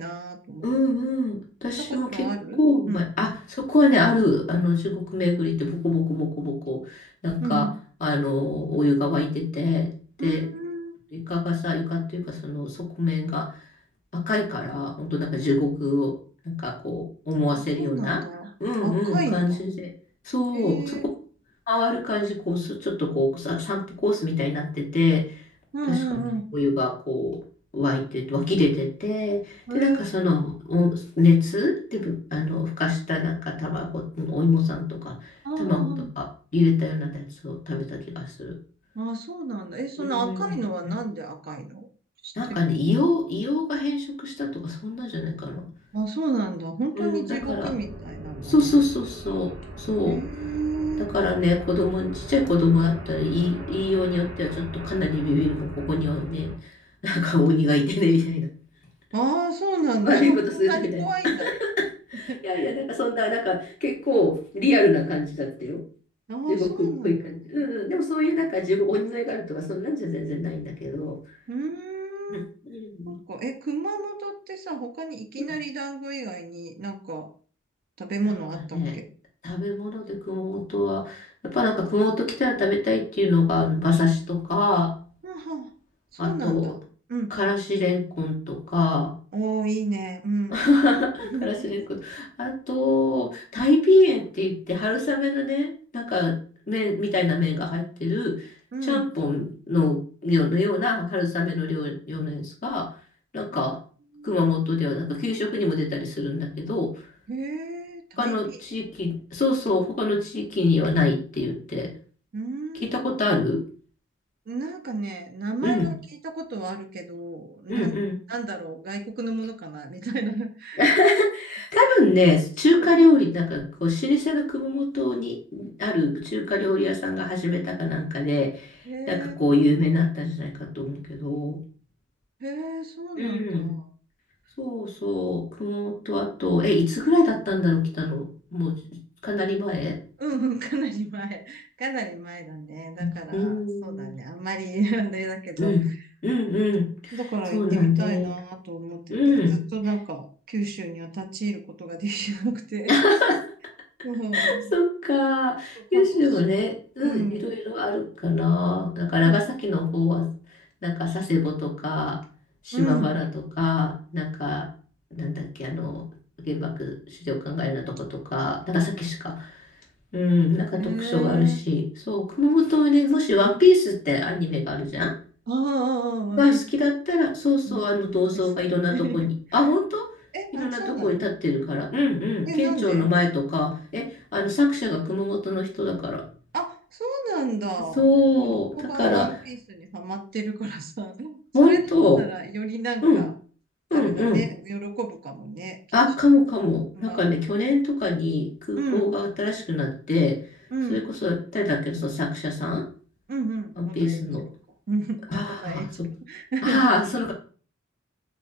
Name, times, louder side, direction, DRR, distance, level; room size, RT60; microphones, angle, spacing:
voice 1, 0.0-0.7 1.8-3.0 7.4-7.7 10.2-11.0 17.8-18.5 18.8-19.6 20.5-21.0 25.7-26.4 29.7-30.0 35.4-36.1 39.0-41.9 42.2-42.6 45.9-48.8 50.1-51.1 59.1-61.5 62.3-62.7 66.3-67.3 71.5-72.4 73.1-77.3 78.0-79.1 85.2-85.7 86.2-86.8 87.1-87.4 89.3-90.6 91.2-91.8 98.7-99.1 103.5-103.7 104.1-104.4 107.3-108.6 112.3-113.0 114.5-115.9 116.2-117.9 118.3-120.8 121.9-122.0 122.8-122.9 128.9-129.7 132.4-133.8 140.2-145.7 147.1-152.9 154.0-154.7 155.9-156.2 157.0-157.5 159.2-159.4 162.7-163.1 170.8-171.6 175.5-176.6 177.7-177.9 178.3-178.4 178.9-179.3 180.3-181.2 182.5-183.1 186.5-188.0 188.4-191.8 192.2-193.3 193.9-196.1 197.0-197.4 198.8-199.1 200.7-201.1 203.3-204.2 204.9-205.9 206.3-206.9, right 3 dB, 50° right, 7 dB, 0.4 m, -30 dB
voice 2, 0.6-2.3 2.6-7.7 8.0-9.9 10.2-10.5 11.1-13.5 14.1-16.1 16.4-18.2 18.6-19.9 20.2-20.8 21.7-25.3 25.9-26.0 26.5-27.4 27.7-35.3 35.6-36.2 36.5-38.6 40.0-40.6 40.8-41.0 42.4-45.7 47.0-47.7 48.4-49.5 49.8-50.2 51.1-56.5 57.0-58.5 60.0-65.8 66.5-71.1 72.3-73.2 78.3-78.4 78.7-79.0 79.4-84.9 86.2-86.7 87.3-89.1 90.5-96.4 96.7-98.5 98.8-102.9 103.3-103.8 104.2-106.9 108.2-111.9 112.8-113.6 115.6-115.9 117.7-118.2 120.8-128.7 129.1-131.6 133.2-133.7 134.6-138.2 138.5-138.8 139.2-140.0 143.0-144.1 145.6-145.9 146.2-147.2 147.5-148.3 149.1-149.6 152.9-153.5 154.3-160.3 160.8-162.2 162.6-164.7 165.1-166.0 166.4-169.5 170.1-175.1 176.4-180.1 180.5-186.2 188.0-189.3 191.5-192.2 193.0-193.3 193.9-194.4 195.9-200.4 200.9-202.8 203.8-204.5 205.3-206.1 206.6-207.3, left 2 dB, 40° left, 0 dB, 0.8 m, -24 dB
sound 1, 47.4-56.6, right 1 dB, 75° right, 0.8 m, -38 dB
4.0 x 2.1 x 2.4 m, 0.40 s
head